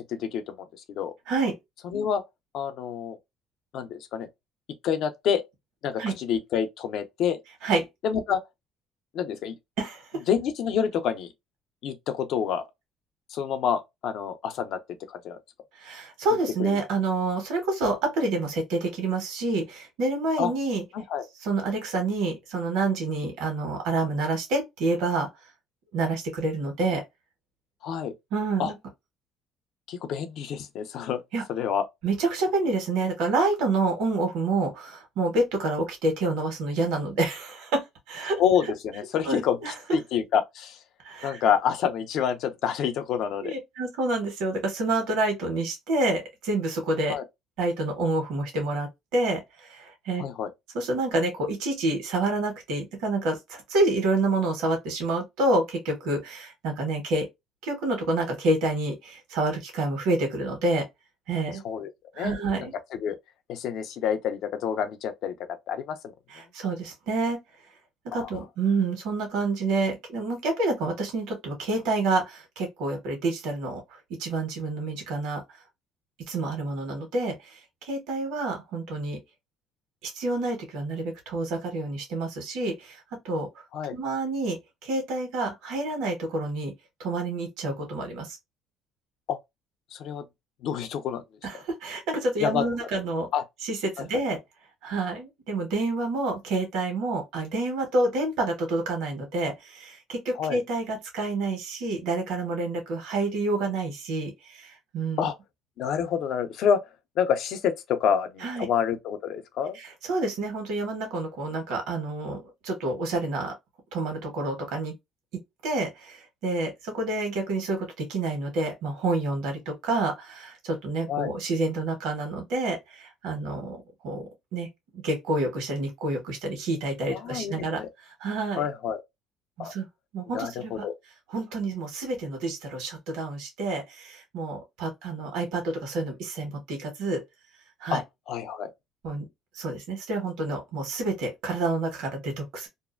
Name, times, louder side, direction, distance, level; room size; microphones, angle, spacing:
voice 1, 0.1-0.6 0.9-1.1 1.8-2.2 2.5-3.2 3.7-4.3 4.8-5.4 5.8-7.4 8.0-8.4 9.1-9.6 10.3-11.3 11.8-12.6 13.3-14.8 15.1-15.4 16.6-16.7 20.4-20.5 20.9-21.3 27.8-28.1 28.6-28.7 29.9-31.2 31.5-31.8 38.4-40.8 41.2-43.5 47.1-47.2 50.2-50.5 61.6-61.9 62.2-63.2 63.5-65.4 65.7-66.0 68.1-68.3 83.7-83.9 89.3-89.4 89.9-90.3 90.6-91.2 92.4-92.7 93.3-93.4 100.3-100.6 105.2-105.3 105.8-106.8 107.2-109.8 121.1-121.3 127.1-127.9 128.6-129.0 129.6-129.7 130.3-130.9 137.9-138.7, left 8 dB, 65° left, 0.6 m, -28 dB
voice 2, 15.8-20.8 21.4-25.3 25.9-27.0 28.3-28.7 31.3-31.4 32.0-37.8 38.1-38.4 39.2-39.7 41.0-41.4 43.4-47.1 47.6-50.2 50.7-57.3 57.6-60.8 61.3-61.6 62.2-62.7 66.3-67.4 68.1-73.8 74.2-75.4 76.3-77.3 77.8-79.2 80.0-83.0 83.2-83.5 83.9-84.6 84.8-86.7 87.0-88.4 91.4-93.3 93.6-94.4 94.8-105.3 108.4-108.7 109.8-113.5 113.9-114.9 115.6-123.8 124.0-124.7 125.0-127.8 128.2-128.6 129.6-129.9 130.1-130.8 131.3-137.2 137.8-138.0 139.0-139.2 139.5-142.7, right 2 dB, 85° right, 1.2 m, -28 dB
2.6 x 2.4 x 2.4 m
cardioid pair, 130°, 0 cm